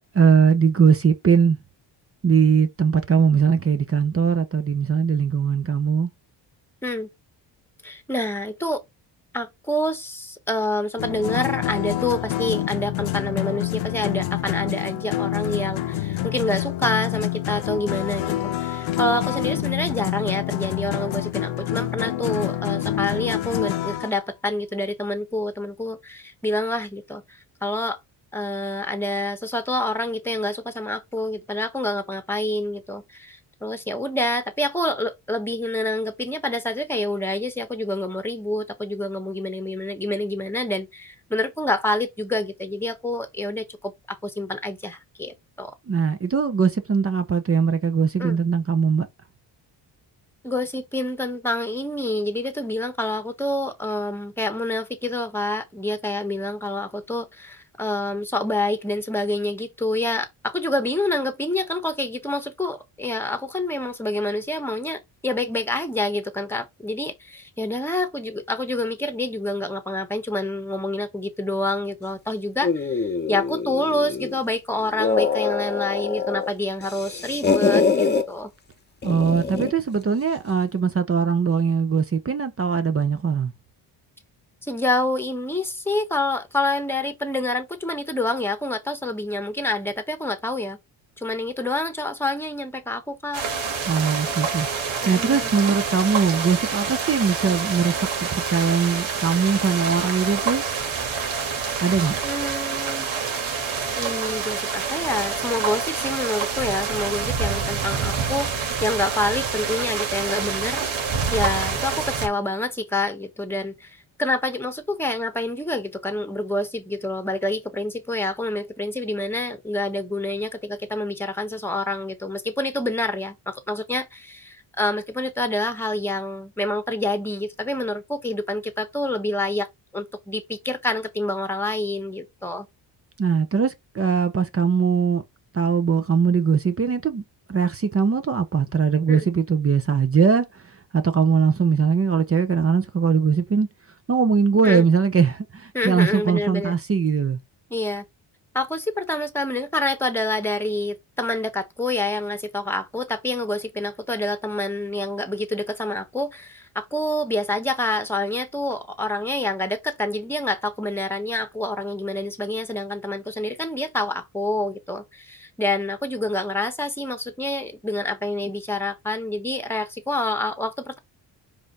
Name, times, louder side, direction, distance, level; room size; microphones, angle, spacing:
voice 1, 0.0-1.6 2.2-6.1 45.9-49.1 79.0-83.5 93.9-94.7 95.1-100.6 101.8-102.2 133.2-135.2 135.5-137.2 137.5-140.5 140.9-143.7 144.1-147.4, right 6 dB, 30° right, 0.8 m, -20 dB
voice 2, 7.8-8.8 9.3-28.0 28.3-45.7 48.2-48.4 50.4-78.5 84.6-90.8 91.2-93.4 95.0-95.5 102.2-103.1 104.0-111.0 111.3-129.7 129.9-132.7 139.1-139.3 144.6-144.8 145.7-146.7 147.7-148.0 148.5-171.0, left 1 dB, 5° left, 1.3 m, -27 dB
sound 1, 11.0-24.1, left 14 dB, 80° left, 0.7 m, -26 dB
sound 2, 72.6-74.4 74.8-76.5 76.8-78.2 79.0-79.8, left 5 dB, 20° left, 1.0 m, -24 dB
sound 3, 93.3-112.3, right 5 dB, 90° right, 2.3 m, -27 dB
4.9 x 3.7 x 5.2 m
cardioid pair, 105°, 45 cm